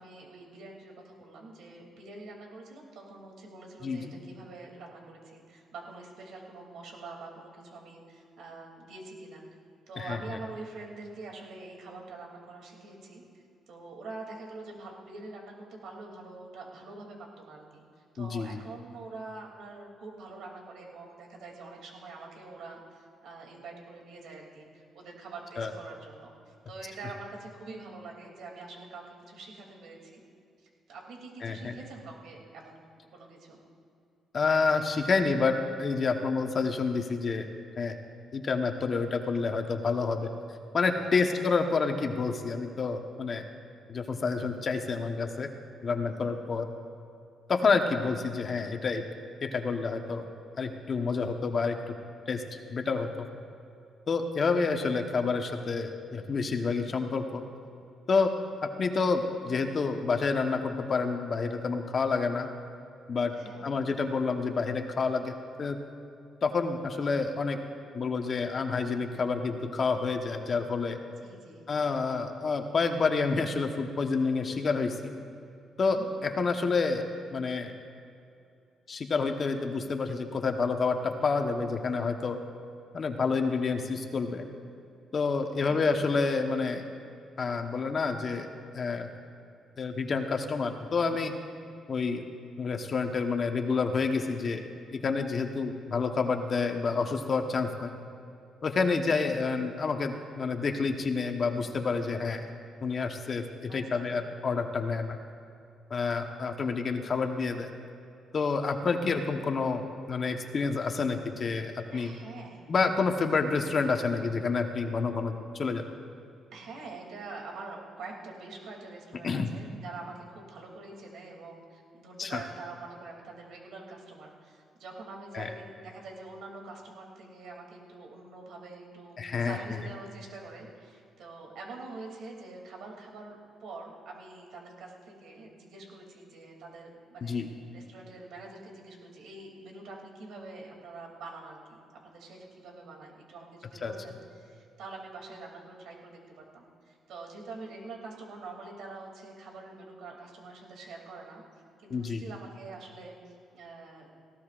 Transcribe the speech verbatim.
আমি ওই বিরিয়ানিটার কথা বললাম যে বিরিয়ানি রান্না করেছিলাম তখন হচ্ছে বলেছিল জি, যে জি। এটা কিভাবে রান্না করেছি বা কোনো স্পেশাল কোনো মসলা বা কোনো কিছু আমি আ দিয়েছি কিনা। তো হ্যাঁ, আমি হ্যাঁ। আমার ওই ফ্রেন্ডদেরকে আসলে এই খাবারটা রান্না করা শিখিয়েছি। তো ওরা দেখা গেল যে ভালো বিরিয়ানি রান্না করতে পারলেও ভালোটা ভালোভাবে পারত না আরকি। তো জি, জি। এখন ওরা আপনার খুব ভালো রান্না করে এবং দেখা যায় যে অনেক সময় আমাকেও ওরা আ ইনভাইট করে নিয়ে যায় আরকি ওদের খাবার আচ্ছা, টেস্ট করার জন্য। তো এটা আচ্ছা। আমার কাছে খুবই ভালো লাগে যে আমি আসলে কাউকে কিছু শিখাতে পেরেছি। তো আপনি কি কিছু হ্যাঁ, হ্যাঁ। শিখিয়েছেন কাউকে এমন কোনো কিছু? আ শিখাইনি বাট এই যে আপনার মতো সাজেশন দিছি যে হ্যাঁ, এটা না করে ওইটা করলে হয়তো ভালো হবে। মানে টেস্ট করার পর আরকি বলছি। আমি তো মানে যখন সাজেশন চাইছে আমার কাছে রান্না করার পর, তখন আরকি বলছি যে হ্যাঁ, এটাই এটা করলে হয়তো আরেকটু মজা হতো বা আরেকটু টেস্ট বেটার হতো। তো এভাবেই আসলে খাবারের সাথে বেশিরভাগই সম্পর্ক। তো আপনি তো যেহেতু বাসায় রান্না করতে পারেন, বাহিরে তেমন খাওয়া লাগে না। বাট হুম, আমার যেটা বললাম যে বাহিরে খাওয়া লাগে। তে তখন আসলে অনেক বলব যে আনহাইজেনিক খাবার কিন্তু খাওয়া হয়ে যায়। যার ফলে জি, জি। আ আ কয়েকবারই আমি আসলে ফুড পয়জনিং এর শিকার হইছি। তো এখন আসলে মানে শিকার হইতে, হইতে বুঝতে পারছি যে কোথায় ভালো খাবারটা পাওয়া যাবে যেখানে হয়তো মানে ভালো ইনগ্রিডিয়েন্টস ইউস করবে। তো এভাবে আসলে মানে আ বলে না যে অ্যা অ্যা রিটার্ন কাস্টমার। তো আমি ওই রেস্টুরেন্টের মানে রেগুলার হয়ে গেছি যে এখানে যেহেতু ভালো খাবার দেয় বা অসুস্থ হওয়ার চান্স নাই। ওইখানেই যাই অ্যান্ড আমাকে মানে দেখলেই চিনে বা বুঝতে পারে যে হ্যাঁ, উনি আসছে এটাই আচ্ছা। খাবে আর অর্ডারটা নেয় না। আ অটোমেটিক্যালি খাবার দিয়ে দেয়। তো আপনার কি এরকম কোনো মানে এক্সপেরিয়েন্স আছে নাকি যে আপনি হ্যাঁ। বা কোনো ফেভারিট রেস্টুরেন্ট আছে নাকি যেখানে আপনি ঘন, ঘন চলে যান? হ্যাঁ, এটা আমার কয়েকটা বেশ কয়েকটা রেস্টুরেন্ট আছে যারা আমাকে খুব ভালো করেই চেনে এবং ধরতে আচ্ছা, পারেন তারা মনে করে আমি তাদের রেগুলার কাস্টমার। যখন আমি যাই হ্যাঁ, দেখা যায় যে অন্যান্য কাস্টমার থেকে আমাকে একটু অন্যভাবে একটু হ্যাঁ, সার্ভিস হ্যাঁ। দেওয়ারও চেষ্টা করে। তো এমনও হয়েছে যে খাবার খাবার পর আমি তাদের কাছ থেকে জিজ্ঞেস করেছি যে তাদের মানে জি, রেস্টুরেন্টের ম্যানেজারকে জিজ্ঞেস করেছি, "এই মেনুটা আপনি কিভাবে আপনারা বানান আরকি? আপনাদের শেফ কিভাবে বানায়? একটু আমাকে যদি আচ্ছা, আচ্ছা। বলতেন।" তাহলে আমি বাসায় রান্না করে ট্রাই করে দেখতে পারতাম। তো যেহেতু আমি রেগুলার কাস্টমার নরমালি তারা হচ্ছে খাবারের মেনু কা কাস্টমারের সাথে শেয়ার করে না। কিন্তু জি, স্টিল আমাকে আসলে অ্যা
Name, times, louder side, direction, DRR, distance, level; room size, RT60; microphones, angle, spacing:
voice 1, 0.0-9.4 9.9-30.2 30.6-32.8 33.1-33.6 41.0-41.4 46.1-46.3 63.3-63.7 71.2-71.7 75.8-76.1 85.6-85.9 103.7-104.2 111.9-112.6 116.5-137.5 137.7-151.4 151.8-154.1, right 3 dB, 80° right, 0 dB, 2.9 m, -45 dB
voice 2, 3.8-4.1 10.0-10.2 18.2-18.6 25.6-25.7 31.4-31.8 34.3-37.5 37.8-37.9 38.3-40.3 40.7-43.4 43.9-45.5 45.8-46.7 47.5-49.0 49.4-50.2 50.6-51.9 52.3-52.4 52.7-53.3 54.1-57.4 58.1-58.3 58.8-62.5 63.1-63.3 63.6-65.3 65.6-65.8 66.4-67.6 67.9-71.0 71.7-75.1 75.8-77.0 77.3-77.7 78.9-82.4 82.9-84.4 85.1-86.8 87.4-88.5 88.7-89.1 89.8-91.3 91.9-92.2 92.6-94.6 94.9-97.9 98.6-102.5 102.8-105.1 105.9-107.7 108.3-109.8 110.1-112.2 112.7-115.9 119.2-119.5 122.2-122.4 125.3-125.5 129.2-129.6 137.2-137.5 143.8-143.9 151.9-152.2, left 4 dB, 45° left, 5 dB, 1.1 m, -28 dB
18.5 x 16.0 x 2.5 m, 2.5 s
cardioid pair, 90°, 0 cm